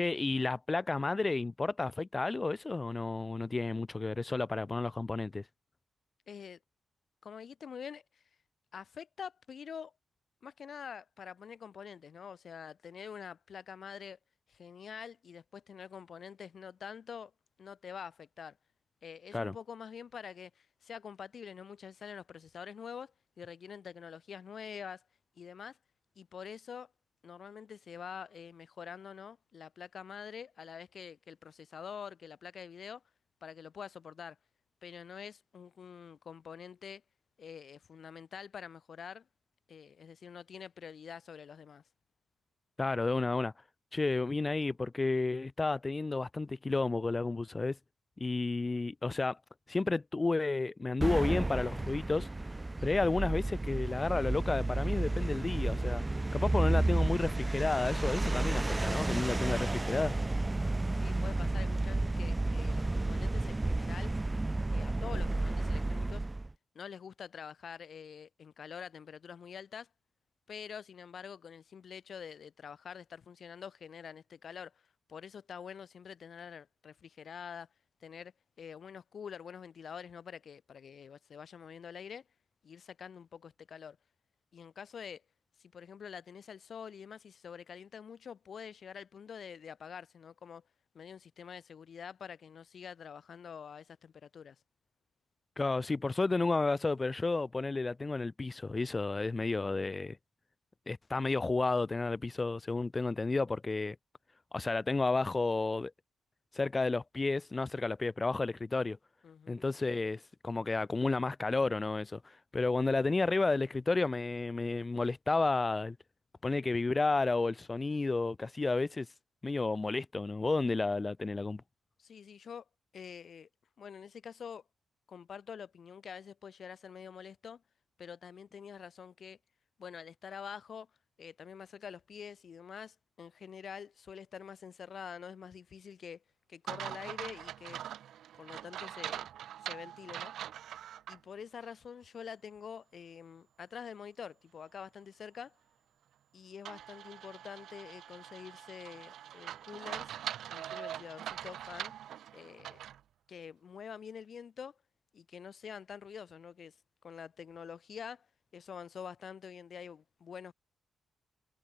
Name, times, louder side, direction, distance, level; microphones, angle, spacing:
voice 1, 0.0-5.4 19.3-19.6 42.8-43.5 43.9-47.8 48.2-49.4 49.7-52.3 52.8-56.0 56.3-60.2 95.6-100.2 100.9-104.0 104.5-105.9 106.5-109.0 109.5-116.0 116.4-119.1 119.4-121.6, left 3 dB, 25° left, 0.4 m, -31 dB
voice 2, 6.3-6.6 7.2-8.2 8.7-9.9 10.4-14.2 14.5-17.3 17.6-18.6 19.0-23.1 23.4-25.0 25.4-25.8 26.2-26.9 27.2-33.0 33.4-34.4 34.8-37.0 37.4-39.2 39.7-41.8 60.9-64.1 64.7-66.2 66.7-69.9 70.5-77.7 78.0-78.3 78.6-82.2 82.6-84.0 84.5-85.2 85.6-90.6 90.9-94.6 109.2-109.6 122.0-122.6 122.9-123.5 123.8-124.6 125.1-127.6 128.0-129.4 129.8-130.9 131.2-136.2 136.5-137.8 138.3-139.3 139.6-140.3 141.1-145.5 146.3-150.1 150.5-151.9 152.3-152.8 153.3-154.8 155.1-156.8 157.0-158.3 158.5-160.5, left 7 dB, 55° left, 0.8 m, -46 dB
sound 1, 51.0-66.5, right 2 dB, 15° right, 0.6 m, -32 dB
sound 2, 136.7-141.2 141.6-141.7 146.7-153.0, right 10 dB, 90° right, 0.6 m, -43 dB
cardioid pair, 115°, 0 cm